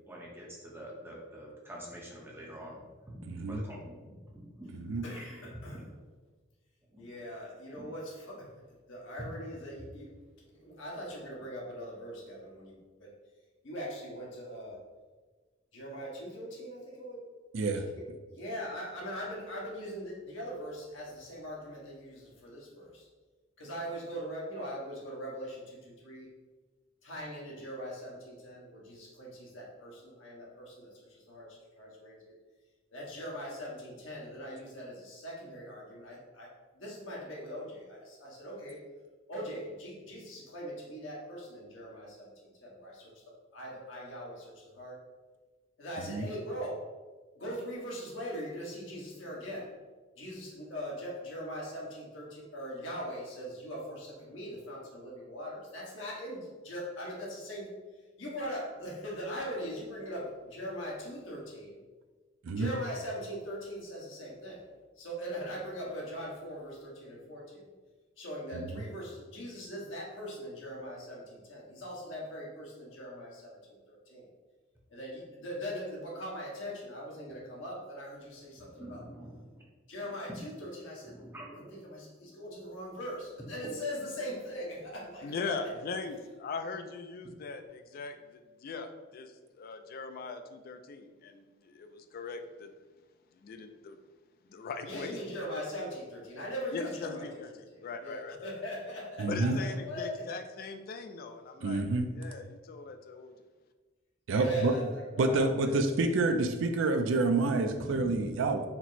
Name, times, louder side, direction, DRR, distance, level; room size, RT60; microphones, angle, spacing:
voice 1, 0.1-2.7 3.1-5.4 6.9-7.1 78.8-79.6 81.1-81.6 107.8-107.9 108.2-108.3, right 1 dB, 10° right, -3 dB, 0.7 m, -46 dB
voice 2, 3.3-3.6 4.8-5.0 17.5-17.8 46.1-46.3 62.4-62.7 68.5-68.8 99.2-99.6 101.6-102.1 104.3-104.7 105.2-108.6, right 3 dB, 70° right, 7 dB, 0.4 m, -28 dB
voice 3, 5.0-5.8 7.0-8.5 8.9-10.1 10.5-13.1 13.6-14.8 15.7-17.2 17.8-23.1 23.6-26.3 27.0-32.2 32.9-38.8 39.3-42.3 42.6-45.0 45.8-46.8 47.4-49.7 50.2-57.7 58.2-61.8 62.5-64.6 65.0-67.7 68.2-74.3 74.9-79.0 79.9-81.2 81.8-86.0 94.8-100.4 104.3-105.8, equal, 70° left, -4 dB, 1.2 m, -41 dB
voice 4, 85.2-88.2 88.6-89.3 89.6-92.7 93.4-94.0 94.5-95.2 96.7-97.5 97.8-98.5 99.3-101.8 102.2-103.3, left 4 dB, 50° left, 8 dB, 0.3 m, -40 dB
4.4 x 2.0 x 4.1 m, 1.3 s
head